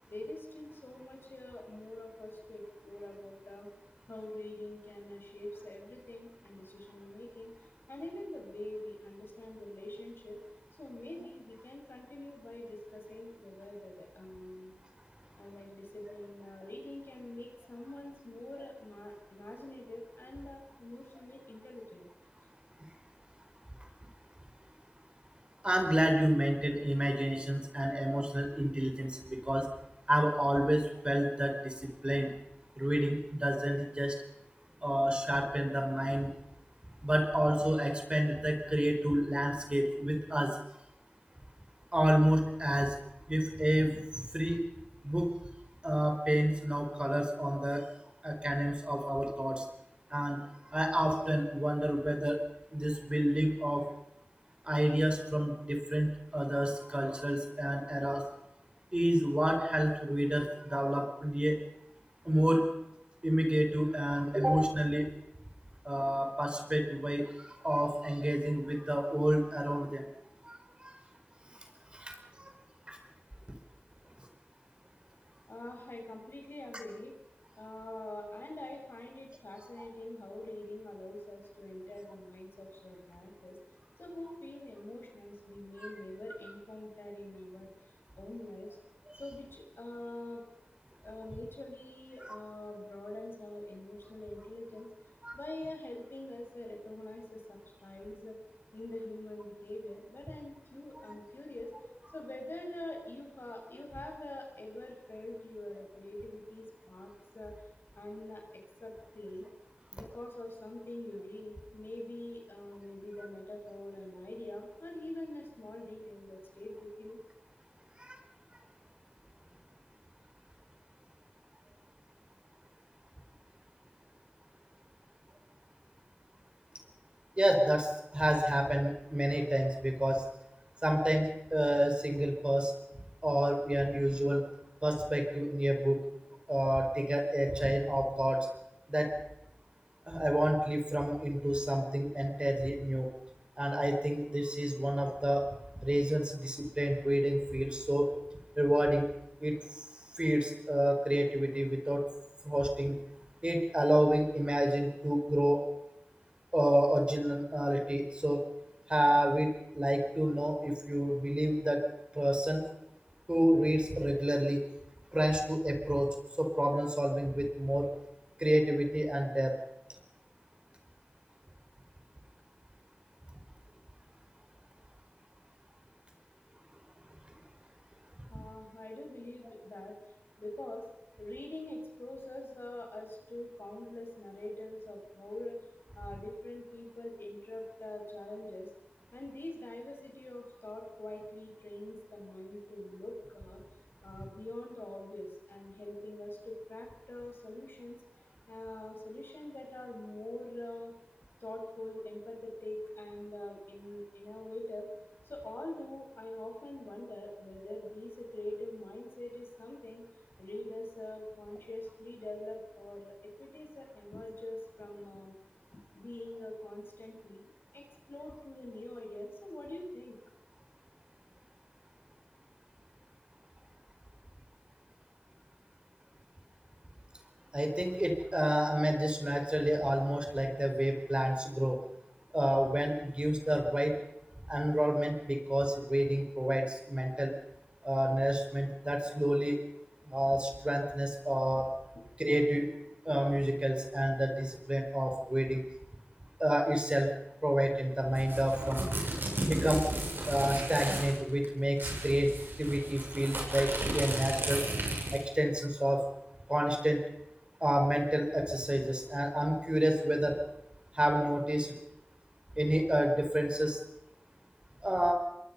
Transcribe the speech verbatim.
There is still so much uh, more of us to explore about uh, how reading can uh, shapes everything and decision making and even the way we understand relationship. So maybe we can continue by discussing whether the um, uh, like discipline uh, reading can make someone more ma- imaginative and uh, emotionally intelligent. I'm glad you mentioned imaginations and emotional intelligence because I've always felt that discipline reading doesn't just uh, sharpen the mind but also expand the creative landscape with us almost as if every book uh, paints now colors on the uh, canvas of our thoughts. And I often wonder whether this belief of ideas from different others, cultures, and eras is what helps readers develop a more imaginative and emotionally uh, perspective way of engaging with the world around them. Uh, I completely agree. Uh, and I find it fascinating how reading allows us to enter the minds of uh, characters so who feel emotions we may never encounter in our own lives. So, which uh, uh, naturally uh, broadens our emotional intelligence by uh, helping us uh, recognize the substyles uh, in the human behavior. But I'm cu- I'm curious. So whether uh, you ha- you have uh, ever felt your creativity sparks uh, unacceptably because of something you read, maybe uh, maybe the metaphor, an idea, or even a small detail that stayed with you. Yes, that has happened many times because sometimes a single post or an unusual perspective in a book uh, trigger a chain of thoughts that I want to live from into something entirely new. And I think this is one of the reasons disciplined reading feels so rewarding. It feeds uh, creativity without forcing it, allowing imagine to grow uh, originality. So, I would like to know if you believe that person who reads regularly tries to approach so problem solving with more creativity and depth. Uh, I do believe that because reading exposes uh, us to countless narratives of how uh, different people interrupt uh, challenges, and this diversity of thought quietly trains the mind to look uh, uh, beyond the obvious and helping us to craft uh, solutions, uh, solutions that are more uh, thoughtful, empathetic, and uh, in, innovative. So, although I often wonder whether this creative mindset is something readers uh, consciously develop or if it is uh, emerges from uh, being uh, constantly explored through the new ideas. So, what do you think? I think it uh, emerges naturally, almost like the way plants grow uh, when gives the right environment. Because reading provides mental uh, nourishment that slowly uh, strengthens uh, creative uh, musicals and the discipline of reading uh, itself providing the mind of from become uh, stagnant, which makes creativity feels like a natural extension of constant uh, mental exercises. And I'm curious whether have noticed any uh, differences uh,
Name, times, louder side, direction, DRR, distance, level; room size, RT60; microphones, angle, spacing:
voice 1, 0.1-3.7 4.1-7.5 7.9-10.4 10.8-14.7 15.3-22.1 75.5-77.1 77.6-83.6 84.0-87.7 88.2-88.8 89.1-90.4 91.0-94.9 95.3-98.4 98.7-101.7 102.1-107.5 107.9-109.5 109.9-117.2 178.3-180.0 180.4-180.9 181.2-185.6 185.9-188.7 189.1-193.6 194.0-198.0 198.5-200.9 201.4-204.9 205.2-210.0 210.4-215.3 215.9-220.2 241.9-242.0, left 1 dB, 70° left, 2 dB, 6.7 m, -45 dB
voice 2, 25.6-29.2 29.4-29.7 30.1-32.3 32.8-34.1 34.8-36.3 37.0-40.5 41.9-42.9 43.3-44.6 45.0-45.3 45.8-47.8 48.2-49.6 50.1-50.4 50.7-52.4 52.7-53.8 54.7-58.2 58.9-61.6 62.2-62.6 63.2-65.1 65.8-67.2 67.6-70.1 70.5-70.6 70.8-70.9 71.9-72.1 72.9-73.0 79.8-79.9 85.8-85.9 92.2-92.3 95.2-95.4 127.4-130.2 130.8-132.7 133.2-134.4 134.8-136.0 136.5-138.4 138.9-139.1 140.1-143.1 143.6-145.4 145.8-148.1 148.6-149.1 149.4-149.5 150.2-152.0 152.4-153.0 153.4-155.6 156.5-158.4 158.9-161.8 162.1-162.6 163.3-164.6 165.1-166.1 166.4-167.9 168.4-169.5 227.5-231.8 232.3-233.9 234.5-237.3 237.8-239.6 240.1-241.7 242.2-242.7 243.0-245.6 246.4-247.1 247.4-248.8 249.4-249.8 250.2-252.3 252.6-254.6 255.1-256.0 256.5-257.0 257.6-260.4 260.9-261.7 262.6-263.8 264.8-265.1, equal, 25° right, 4 dB, 4.8 m, -29 dB
sound 1, 248.1-251.2 251.4-251.5 251.8-255.3, right 1 dB, 70° right, 7.6 m, -34 dB
26.5 x 22.5 x 5.6 m, 0.89 s
wide cardioid pair, 45°, 4 cm